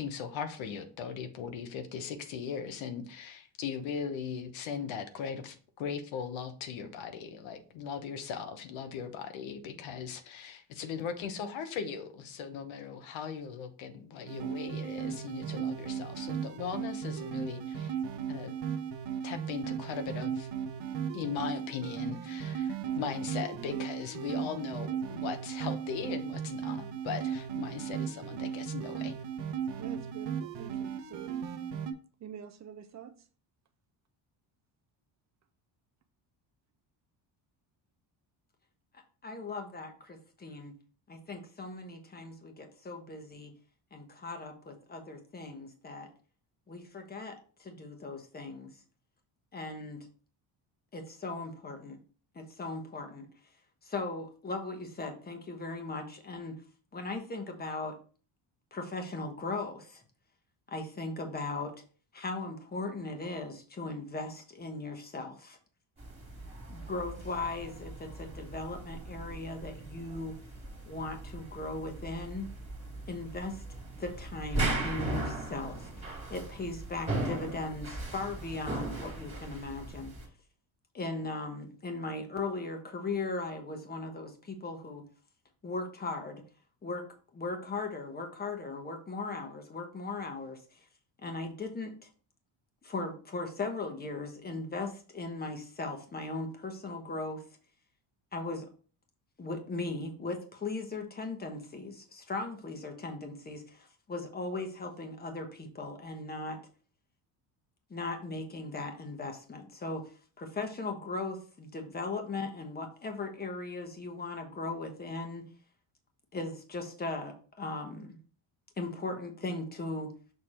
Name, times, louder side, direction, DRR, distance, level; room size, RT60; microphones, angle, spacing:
voice 1, 0.0-18.0 18.3-18.5 19.2-20.5 21.1-29.1, left 7 dB, 80° left, 8 dB, 1.1 m, -39 dB
sound 1, 14.3-31.9, right 8 dB, 65° right, 1.0 m, -36 dB
voice 2, 29.8-31.4 32.2-33.3, right 9 dB, 40° right, 8 dB, 0.5 m, -46 dB
voice 3, 39.2-40.7 41.1-43.5 43.9-46.1 46.7-48.7 49.5-50.1 50.9-52.0 52.3-53.3 53.8-56.6 56.9-58.0 58.7-60.0 60.7-61.7 62.1-65.6 66.7-70.4 70.9-72.5 73.1-73.6 74.0-80.1 80.9-85.0 85.6-86.4 86.8-87.0 87.3-90.8 91.2-92.1 92.8-97.4 98.3-98.7 99.4-106.6 107.9-110.1 110.4-115.4 116.3-118.2 118.8-120.1, left 3 dB, 20° left, 4 dB, 1.2 m, -38 dB
sound 2, 66.0-80.3, right 2 dB, 15° right, 2.0 m, -38 dB
6.5 x 3.4 x 4.3 m, 0.39 s
cardioid pair, 155°, 46 cm